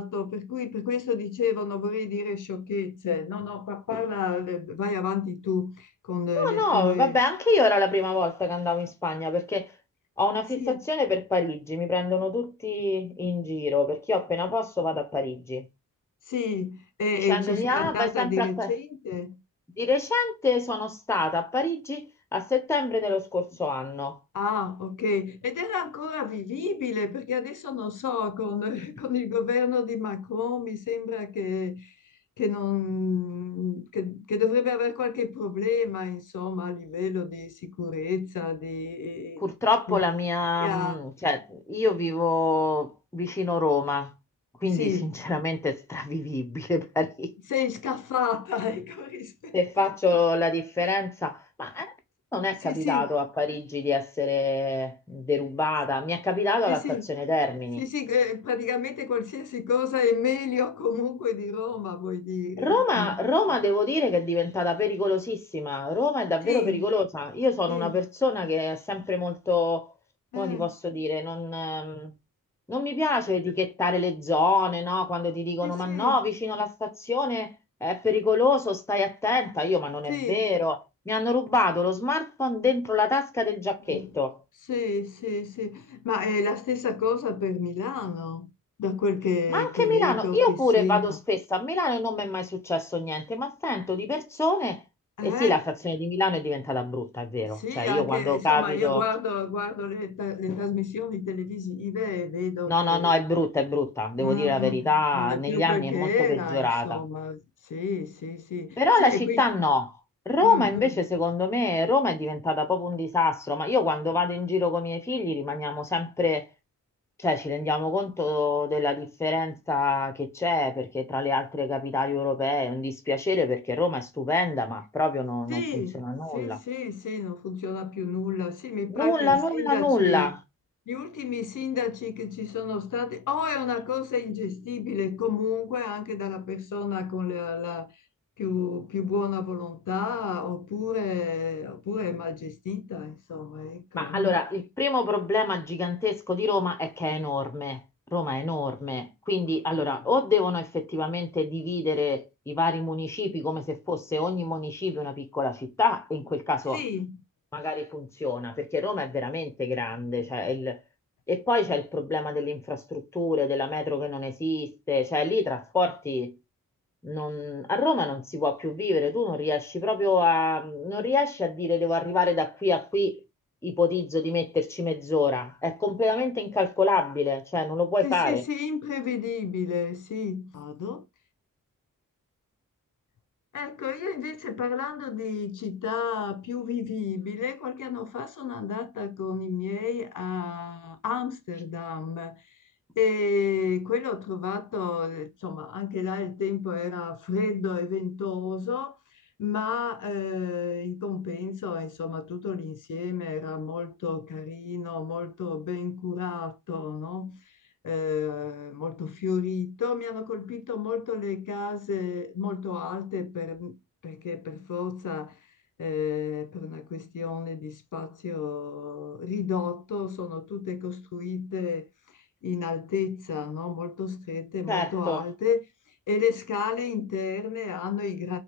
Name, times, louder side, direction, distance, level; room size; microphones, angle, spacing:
voice 1, 0.0-7.2 10.6-10.7 16.3-19.4 24.3-31.9 32.4-39.4 39.9-40.0 40.6-41.0 44.7-45.1 47.5-49.6 52.6-53.1 56.7-57.0 57.8-63.2 66.4-66.8 67.7-67.9 70.3-70.7 75.6-76.2 80.1-80.4 83.9-84.1 84.7-88.5 88.8-91.1 95.2-95.6 97.6-103.2 104.2-107.4 107.6-109.4 110.4-110.9 125.5-126.0 126.3-130.3 130.9-137.9 138.4-144.4 156.7-157.1 178.0-181.0 183.5-192.3 193.0-198.9 199.4-207.4 207.8-213.8 214.0-215.3 215.8-221.9 222.4-225.6 226.1-228.4, left 6 dB, 65° left, 0.5 m, -30 dB
voice 2, 6.4-9.7 10.2-15.6 17.1-18.7 19.8-24.2 39.4-44.1 44.6-47.3 49.5-51.9 52.3-57.8 62.6-69.9 70.3-72.1 72.7-77.5 77.8-80.8 81.1-84.4 89.5-94.8 95.2-99.0 102.7-107.0 108.8-110.0 110.3-116.5 117.2-126.6 128.9-130.4 143.9-147.8 148.1-156.8 157.5-160.8 161.3-166.3 167.0-173.2 173.6-178.4 224.7-225.2, left 3 dB, 10° left, 0.5 m, -26 dB
3.2 x 2.6 x 2.9 m
wide cardioid pair, 115°, 34 cm